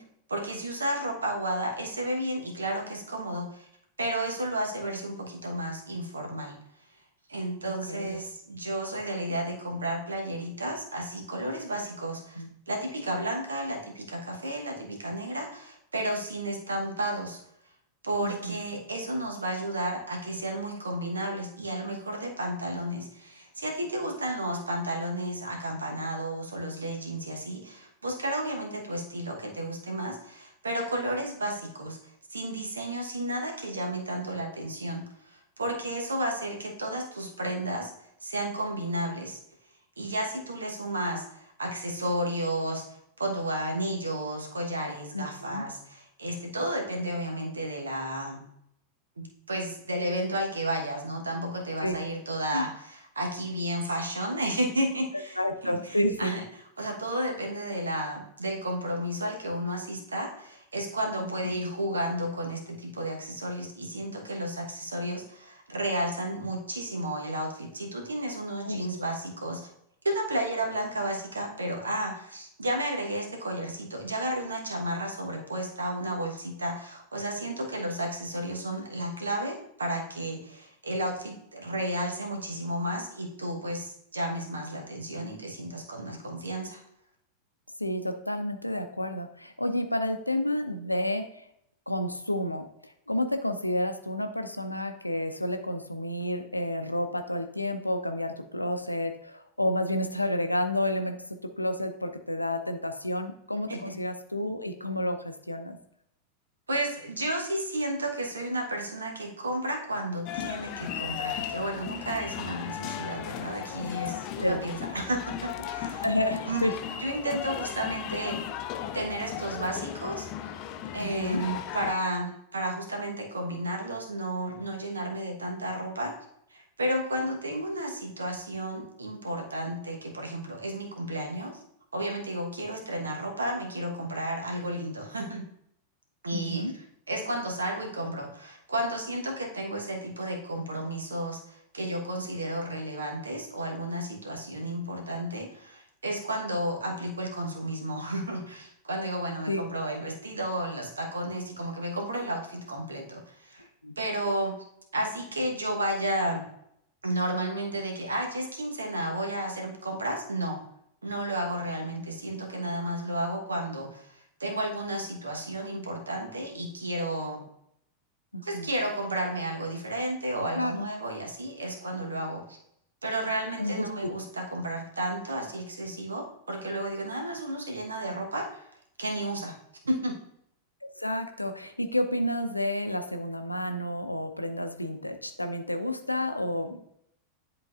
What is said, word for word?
Porque si usas ropa aguada, eh, se ve bien y claro que es cómodo, pero eso lo hace verse un poquito más informal. Okey. Entonces, yo soy de la idea de comprar playeritas, así colores básicos, la típica blanca, la típica café, la típica negra, pero sin estampados, Ujú. porque eso nos va a ayudar a que sean muy combinables y a lo mejor de pantalones. Si a ti te gustan los pantalones acampanados o los leggings y así, buscar obviamente tu estilo que te guste más, pero colores básicos, sin diseño, sin nada que llame tanto la atención, porque eso va a hacer que todas tus prendas sean combinables. Y ya si tú le sumas accesorios, pon tú anillos, collares, Ujú. gafas, este, todo depende obviamente de la, pues, del evento al que vayas, ¿no? Tampoco te vas a Sí. ir toda aquí bien fashion. Exacto, sí, sí. Ajá, o sea, todo depende de la del compromiso al que uno asista, es cuando puede ir jugando con este tipo de accesorios, y siento que los accesorios realzan muchísimo el outfit. Si tú tienes unos jeans básicos y una playera blanca básica, pero, ah, ya me agregué este collarcito, ya agarré una chamarra sobrepuesta, una bolsita, o sea, siento que los accesorios son la clave para que el outfit realce muchísimo más y tú, pues, llames más la atención y te sientas con más confianza. Sí, totalmente de acuerdo. Oye, y para el tema de consumo, ¿cómo te consideras tú una persona que suele consumir eh, ropa todo el tiempo, cambiar tu closet, o más bien estar agregando elementos a tu closet porque te da tentación? ¿Cómo te consideras tú y cómo lo gestionas? Pues, yo sí siento que soy una persona que compra cuando tiene que comprar, pero bueno, nunca es una persona que la compra aquí sin cabeza. Mm, yo intento justamente tener estos básicos, em, para para justamente combinarlos, no no llenarme de tanta ropa, pero cuando tengo una situación importante, que, por ejemplo, es mi cumpleaños, obviamente digo: "Quiero estrenar ropa, me quiero comprar algo lindo". Y Ujú. es cuando salgo y compro. Cuando siento que tengo ese tipo de compromisos que yo considero relevantes o alguna situación importante, es cuando aplico el consumismo. Cuando digo, bueno, me Sí. compro el vestido, los tacones y como que me compro el outfit completo. Pero así que yo vaya normalmente de que, ay, ya es quincena, voy a hacer compras, no, no lo hago realmente. Siento que nada más lo hago cuando tengo alguna situación importante y quiero, pues Ujú. quiero comprarme algo diferente o algo Claro. nuevo y así es cuando lo hago. Pero realmente no me Justo. gusta comprar tanto así excesivo, porque luego digo, nada más uno se llena de ropa que ni usa. Exacto. ¿Y qué opinas de la segunda mano o prendas vintage? ¿También te gusta o?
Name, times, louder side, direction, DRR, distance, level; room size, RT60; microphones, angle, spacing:
voice 1, 0.3-3.7 4.0-6.6 7.3-17.4 18.0-32.0 32.3-37.9 38.2-39.4 40.0-42.8 43.2-48.4 49.2-56.4 56.8-69.7 70.0-86.8 103.7-103.9 106.7-116.1 116.4-116.7 117.0-118.4 118.9-120.3 120.9-126.1 126.5-131.6 131.9-135.5 136.2-136.6 137.1-153.7 154.0-154.6 154.9-156.4 157.0-160.6 161.0-167.4 168.4-172.6 173.0-178.7 179.0-179.5 179.8-180.2, right 1 dB, 75° right, 2 dB, 1.1 m, -32 dB
voice 2, 7.7-8.2 12.4-12.5 18.2-18.6 45.1-45.6 51.8-52.0 52.5-52.7 55.4-56.3 61.2-61.6 68.6-68.9 87.8-91.5 91.9-105.8 112.8-112.9 114.4-114.6 116.0-116.8 121.0-121.4 136.3-136.7 149.5-150.0 153.8-154.0 168.3-168.7 170.5-170.9 173.6-174.1 181.0-186.8, left 1 dB, 85° left, 7 dB, 0.5 m, -30 dB
sound 1, 110.3-121.9, left 10 dB, 40° left, 0.5 m, -36 dB
10.5 x 3.9 x 2.5 m, 0.74 s
figure-of-eight pair, 90°, 0 cm